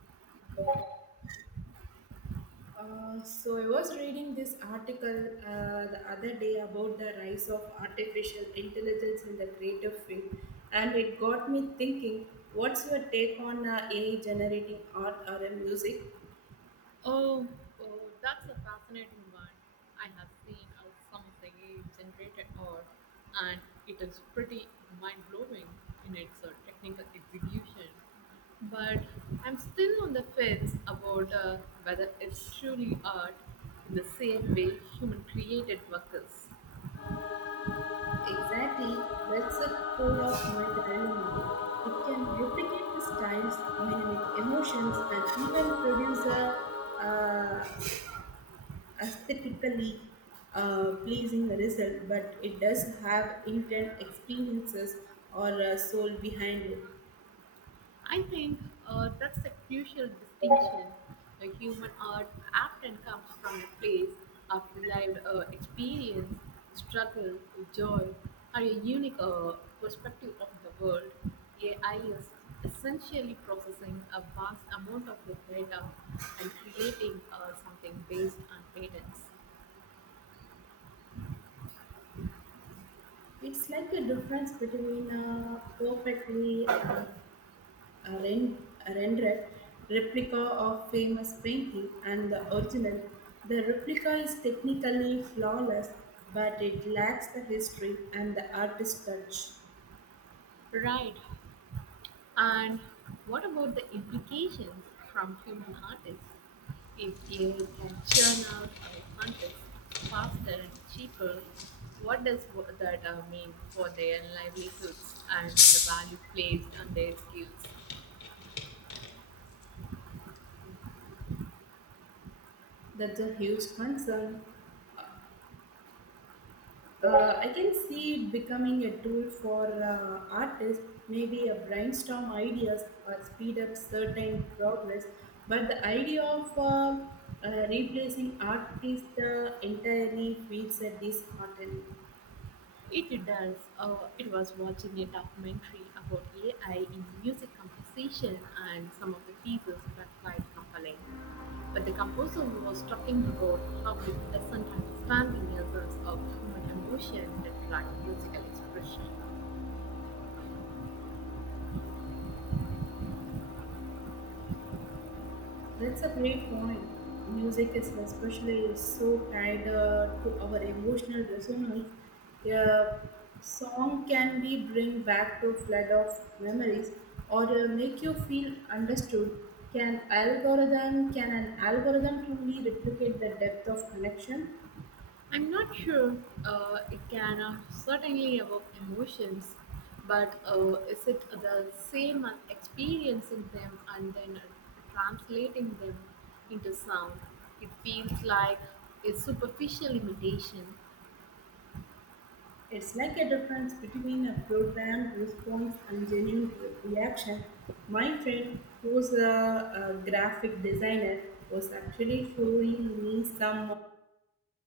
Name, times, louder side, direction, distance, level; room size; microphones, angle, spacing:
voice 1, 0.6-1.0 2.8-10.3 10.7-12.2 12.5-15.9 38.3-39.0 39.3-41.4 42.1-42.8 43.2-43.5 43.8-46.5 47.0-47.7 49.0-50.0 50.5-53.9 54.3-54.9 55.3-56.8 60.4-60.8 83.4-87.0 88.0-88.6 88.9-89.4 89.9-93.0 93.4-95.8 96.3-99.5 122.9-124.4 125.0-125.1 127.0-130.8 131.1-132.8 133.0-135.0 135.5-137.0 137.4-141.1 141.4-141.8 165.8-166.8 167.3-171.8 172.4-172.9 173.5-176.1 176.4-176.8 177.3-179.3 179.7-184.4 202.7-203.7 204.0-207.4 207.9-208.5 208.8-211.2 211.5-213.7, right 2 dB, 35° right, 1.4 m, -31 dB
voice 2, 17.1-17.5 17.8-18.3 18.7-19.0 22.6-22.8 23.3-23.6 24.0-24.1 24.4-24.6 25.0-25.5 26.8-26.9 27.5-27.6 28.7-29.0 29.3-31.6 31.9-32.3 32.6-33.3 33.9-36.2 37.1-37.2 40.3-40.5 46.3-46.4 47.8-48.0 58.1-58.6 58.9-59.3 59.7-60.1 60.4-60.6 61.4-62.3 62.5-63.2 63.4-64.1 64.5-65.5 65.8-66.3 66.9-67.4 67.8-68.1 68.5-69.6 69.8-69.9 70.2-70.5 70.8-71.0 71.6-72.2 72.8-75.2 75.5-75.9 76.4-76.5 76.8-77.5 77.8-78.3 78.8-78.9 81.2-81.3 82.2-82.3 86.7-87.1 100.7-101.1 102.4-102.8 103.3-104.7 105.2-106.2 107.0-108.7 109.2-109.3 110.1-110.7 111.0-111.4 112.0-113.5 113.8-114.9 115.3-115.5 115.9-116.1 116.4-116.6 116.9-117.4 121.3-121.4 134.1-134.4 142.9-145.6 146.1-147.3 148.0-149.2 149.5-149.8 150.2-150.4 150.7-151.0 151.7-153.6 153.8-154.6 155.1-157.3 157.7-158.1 162.5-162.7 163.0-163.1 185.3-186.9 187.1-187.6 187.9-189.4 190.1-192.3 192.8-194.4 195.0-195.9 196.5-197.1 197.9-198.6 199.0-200.6 204.6-204.7 210.7-210.8, right 6 dB, 70° right, 0.5 m, -34 dB
Singing / Musical instrument, 37.0-48.2, left 5 dB, 55° left, 0.7 m, -35 dB
Opening a Soda Bottle, 106.8-121.3, left 6 dB, 85° left, 2.3 m, -33 dB
sound 1, 151.0-170.8, left 1 dB, 30° left, 7.5 m, -40 dB
23.5 x 10.5 x 5.0 m
head